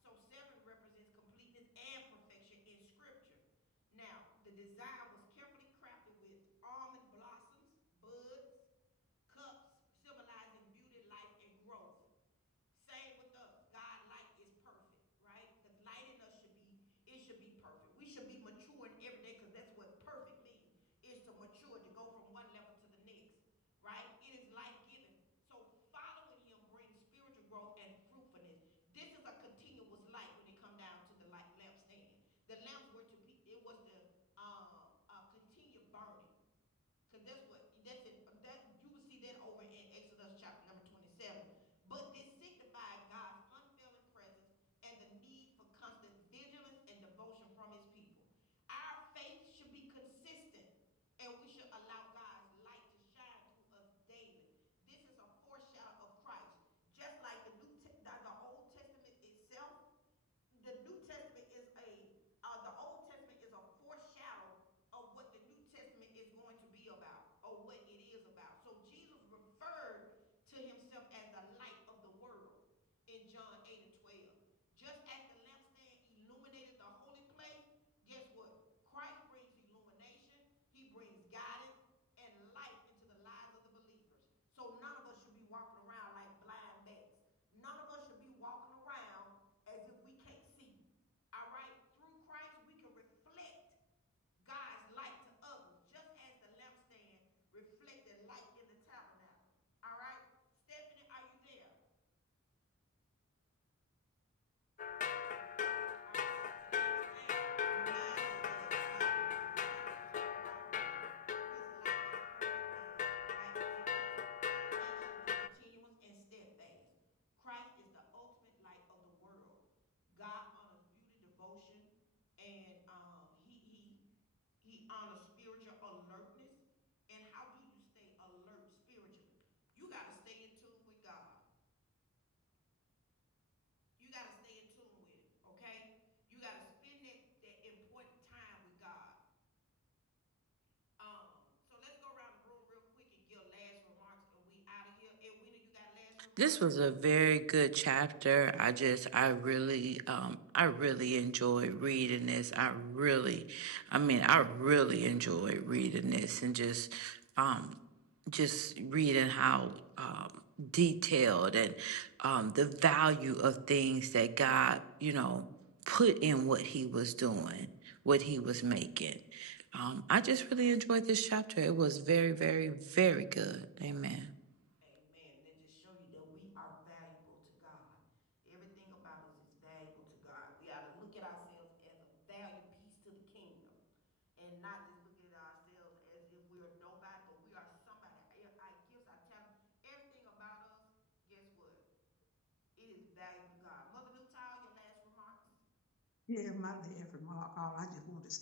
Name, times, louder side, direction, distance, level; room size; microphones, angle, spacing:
voice 1, 0.0-3.4 3.9-6.3 6.6-7.7 7.9-8.4 9.3-9.5 9.9-11.9 12.8-14.8 15.2-23.2 23.8-25.1 25.5-25.7 25.9-34.0 34.4-36.3 37.1-44.5 44.8-48.2 48.7-50.6 51.2-54.4 54.8-56.6 56.8-59.7 60.5-62.1 62.4-64.5 64.9-70.0 70.5-72.6 73.1-74.4 74.7-77.6 78.0-78.5 78.8-80.4 80.7-81.7 82.2-84.3 84.5-87.0 87.5-89.3 89.7-90.8 91.3-93.5 94.4-97.2 97.5-99.4 99.8-100.2 100.7-101.7 106.1-110.9 111.5-112.5 112.7-114.0 114.8-116.9 117.4-119.6 120.1-121.8 122.4-124.0 124.6-126.5 127.1-129.3 129.7-131.4 134.0-135.8 136.3-137.2 137.4-139.1 141.0-146.6 174.8-178.0 178.4-183.8 184.4-189.5 189.8-190.8 191.2-191.8 192.8-195.3, left 2 dB, 75° left, 3.1 m, -57 dB
sound 1, 104.8-115.5, left 8 dB, 35° left, 0.4 m, -40 dB
voice 2, 146.4-157.7 158.3-160.3 160.6-165.5 165.9-167.7 168.1-174.3, right 6 dB, 85° right, 0.5 m, -32 dB
voice 3, 196.3-198.4, left 3 dB, 60° left, 0.8 m, -44 dB
11.5 x 5.7 x 7.2 m
head